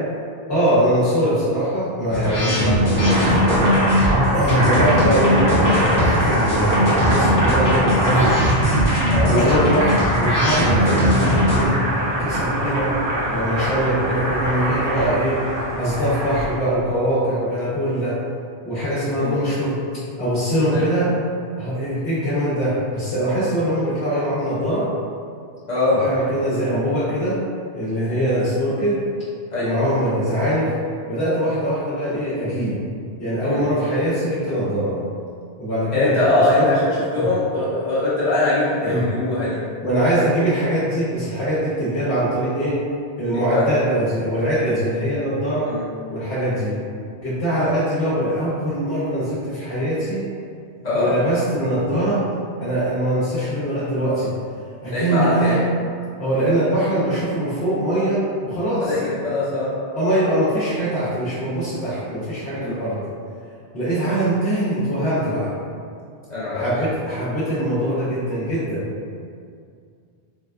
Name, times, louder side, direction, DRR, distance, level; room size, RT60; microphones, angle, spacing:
voice 1, 0.5-3.7 4.3-8.4 9.3-11.8 12.2-13.0 13.3-15.4 15.8-18.2 18.6-19.8 20.2-21.1 21.5-24.9 25.9-27.4 27.7-29.0 29.6-30.7 31.1-32.8 33.2-35.0 35.6-36.7 37.1-37.3 38.8-39.1 39.8-42.8 43.2-45.7 46.1-46.7 47.2-50.2 50.9-52.2 52.6-54.3 54.8-55.6 56.2-58.9 59.9-63.0 63.7-65.5 66.5-68.9, right 1 dB, 70° left, -10 dB, 1.0 m, -22 dB
sound 1, 2.1-11.7, equal, 30° left, 0.4 m, -20 dB
Boiling, 2.8-16.6, right 1 dB, 85° right, 1.1 m, -23 dB
voice 2, 9.1-9.5 19.2-19.5 20.7-20.9 25.7-26.1 29.5-29.8 33.4-33.6 35.9-39.6 43.3-43.6 45.6-45.8 50.8-51.1 54.9-55.6 58.8-59.7 62.6-62.8 66.3-66.9, left 2 dB, 45° left, -10 dB, 0.7 m, -22 dB
3.4 x 2.3 x 2.4 m, 2.3 s
omnidirectional pair, 1.1 m